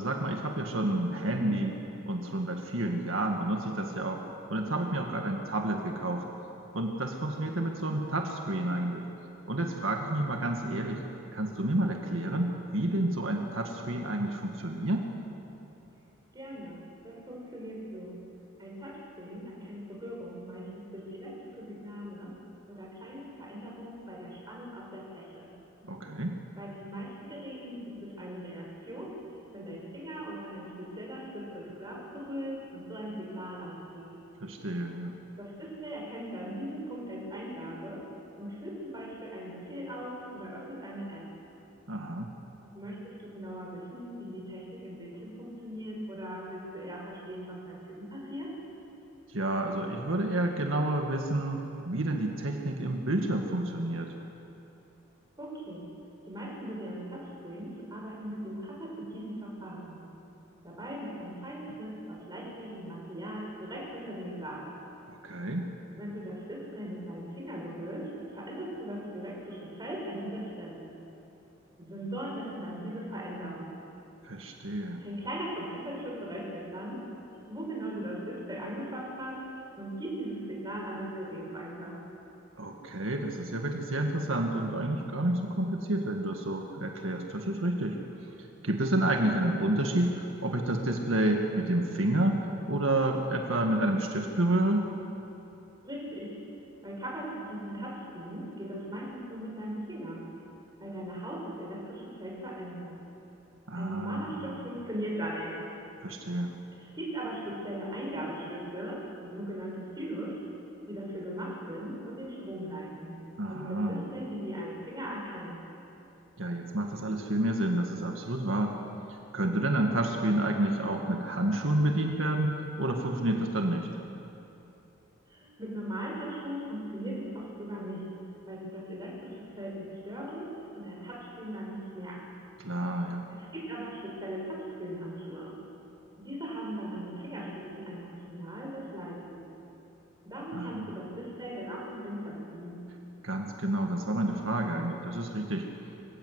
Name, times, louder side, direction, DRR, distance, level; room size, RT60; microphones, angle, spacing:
voice 1, 0.0-1.8 2.1-4.2 4.5-6.2 6.7-9.0 9.4-11.0 11.3-15.1 25.8-26.3 34.4-35.1 41.9-42.3 49.3-54.2 65.1-65.7 74.3-75.0 82.6-88.0 88.6-94.8 103.7-104.6 106.0-106.5 113.4-114.1 116.4-118.7 119.3-123.9 132.6-133.3 140.5-141.0 143.2-145.7, right 1 dB, 75° right, 2 dB, 1.7 m, -30 dB
voice 2, 16.3-18.2 18.6-22.3 22.7-25.5 26.6-29.1 29.5-34.1 35.4-38.0 38.4-41.3 42.6-48.5 55.4-55.8 56.3-60.0 60.6-64.7 65.9-70.9 71.8-73.8 75.0-77.0 77.5-79.4 79.8-81.9 95.8-96.4 96.8-100.2 100.8-102.9 103.7-105.5 106.7-110.4 110.9-113.2 113.5-115.6 125.3-128.0 128.5-130.5 130.7-132.2 133.3-135.5 136.2-139.4 140.2-142.8, right 1 dB, 20° right, -2 dB, 5.5 m, -39 dB
25.0 x 17.0 x 8.1 m, 2.9 s
head